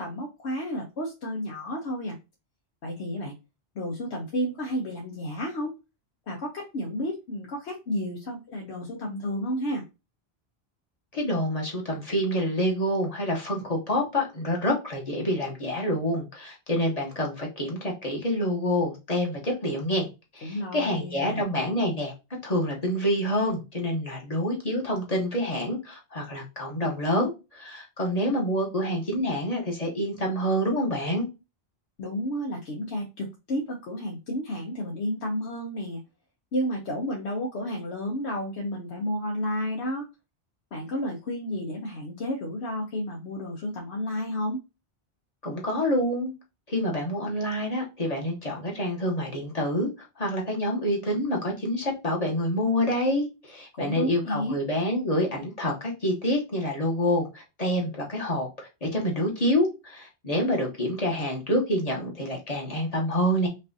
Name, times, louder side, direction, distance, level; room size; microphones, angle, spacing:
voice 1, 0.0-2.2 2.8-3.3 3.7-5.7 6.3-9.8 20.4-21.4 32.0-36.0 36.5-40.1 40.7-44.6 53.7-54.6, equal, 90° left, 1.1 m, -31 dB
voice 2, 11.1-20.1 20.3-22.1 22.4-31.3 45.4-46.3 46.7-58.5 58.8-63.5, equal, 35° left, 1.3 m, -27 dB
5.3 x 2.5 x 2.7 m
omnidirectional pair, 1.1 m